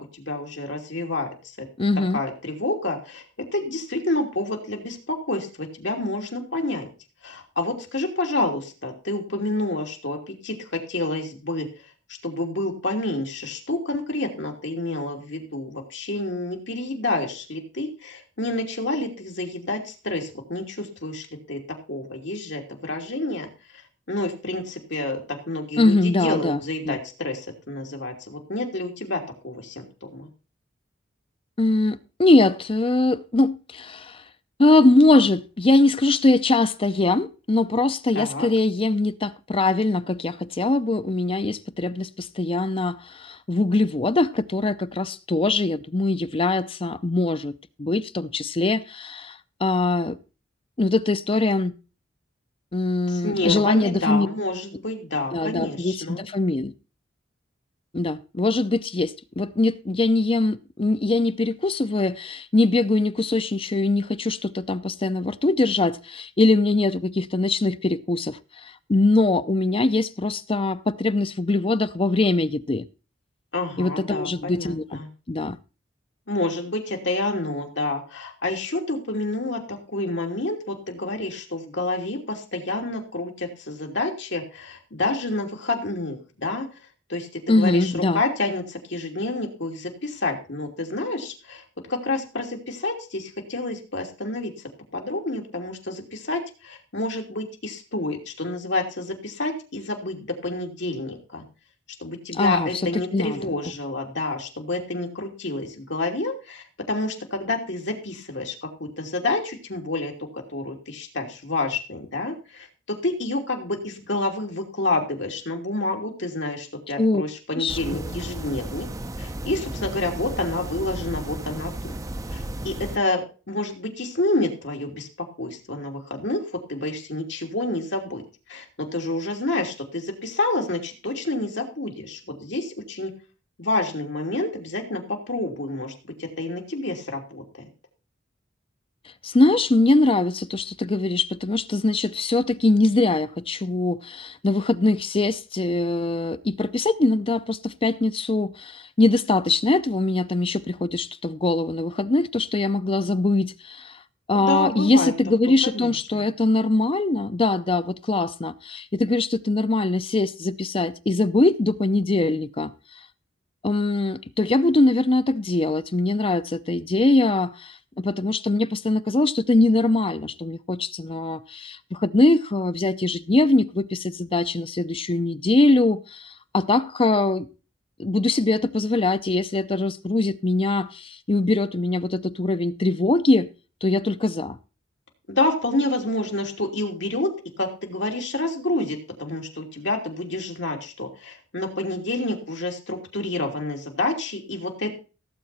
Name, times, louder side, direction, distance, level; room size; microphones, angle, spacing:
voice 1, 0.0-1.6 2.1-3.2 3.5-6.8 7.2-11.7 12.2-21.6 21.9-23.5 24.1-25.2 25.5-30.3 38.1-38.5 53.1-56.2 73.5-75.1 76.3-86.7 87.1-91.6 91.9-94.5 94.9-101.4 102.0-110.1 110.5-112.7 113.0-118.9 119.2-121.7 122.3-125.1 125.4-126.4 126.7-128.2 128.5-133.1 133.6-135.9 136.2-137.4 154.3-155.1 155.6-156.3 185.3-187.3 187.6-195.0, left 2 dB, 65° left, 3.0 m, -28 dB
voice 2, 1.8-2.2 25.8-26.6 26.8-27.0 31.6-34.2 34.6-47.5 47.8-50.2 50.8-51.8 52.7-54.3 55.3-56.7 57.9-72.9 73.8-75.0 75.3-75.6 87.5-88.2 102.3-102.7 103.1-103.4 117.0-117.2 117.6-118.2 139.2-154.0 154.3-162.7 163.6-177.5 178.0-183.5 183.8-184.6, left 2 dB, 30° left, 0.5 m, -22 dB
Ambience Mountain Outdoor Muntanya Forat del Vent Torrebaro, 117.7-123.0, right 1 dB, 20° right, 0.8 m, -34 dB
17.0 x 7.6 x 4.2 m
head